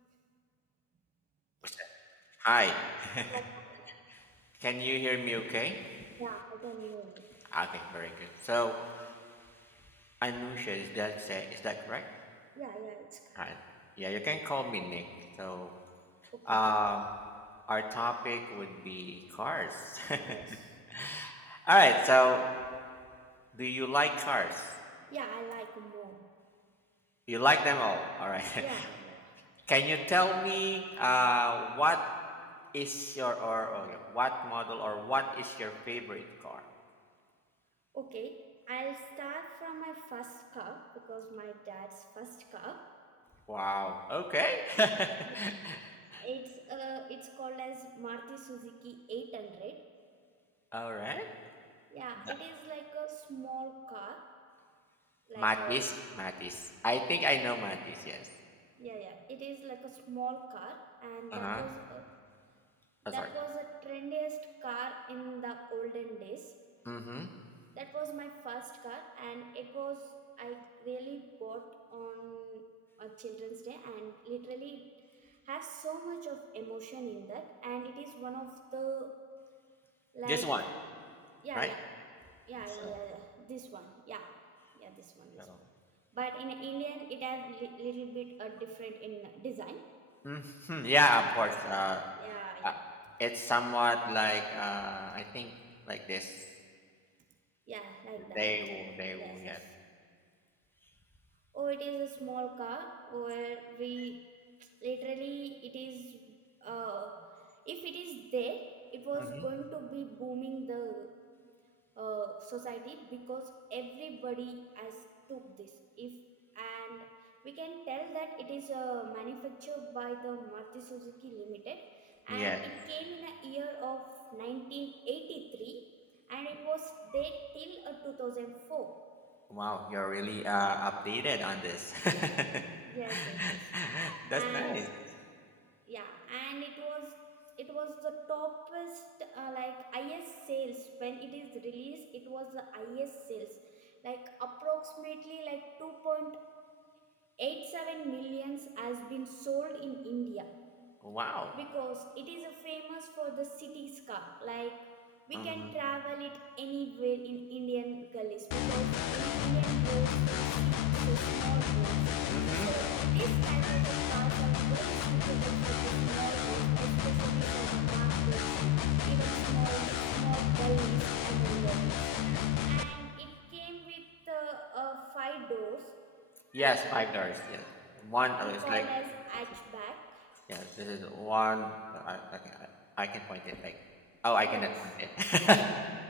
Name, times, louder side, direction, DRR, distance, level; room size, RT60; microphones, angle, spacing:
voice 1, 2.4-3.4 4.1-4.2 4.6-5.8 7.5-9.1 10.2-12.0 13.4-13.6 14.0-15.0 15.4-15.7 16.5-17.0 17.7-20.4 20.9-22.4 23.5-24.7 27.3-28.9 29.7-32.0 32.7-36.6 43.5-46.2 50.7-51.3 55.4-55.9 56.2-58.2 61.3-61.6 63.2-63.3 66.9-67.3 80.3-80.6 81.5-81.7 82.8-82.9 85.5-85.6 90.2-92.0 92.6-92.7 93.2-95.5 95.9-96.4 98.3-99.6 122.3-122.6 129.5-132.6 133.1-134.8 151.0-151.5 155.3-155.7 162.3-162.7 163.7-163.8 172.2-172.4 176.5-177.7 178.0-178.8 180.5-182.4 183.0-183.7 184.2-185.6, equal, 5° left, 6 dB, 0.9 m, -32 dB
voice 2, 6.2-7.3 12.6-13.4 16.3-16.6 20.2-20.8 25.1-26.3 28.6-29.3 37.9-38.4 38.7-43.0 45.7-45.8 46.1-49.9 51.9-54.4 55.3-55.9 58.8-62.1 63.1-66.5 67.8-72.6 73.0-79.2 80.1-80.6 81.4-81.9 82.5-84.4 84.8-85.6 86.1-89.9 91.4-91.7 92.2-92.9 97.7-98.6 99.1-99.7 101.5-104.3 104.6-111.2 112.0-116.2 116.5-125.8 126.3-129.1 132.9-135.0 135.9-137.3 137.6-146.5 147.4-150.6 151.5-155.0 155.3-162.1 162.5-168.4 168.8-172.1 172.7-175.9 176.6-177.0 178.4-180.3 184.4-184.8, right 6 dB, 20° right, 6 dB, 0.5 m, -41 dB
sound 1, 158.5-172.8, left 13 dB, 50° left, 0.7 m, -30 dB
14.0 x 8.2 x 8.2 m, 2.2 s
supercardioid pair, 120°, 41 cm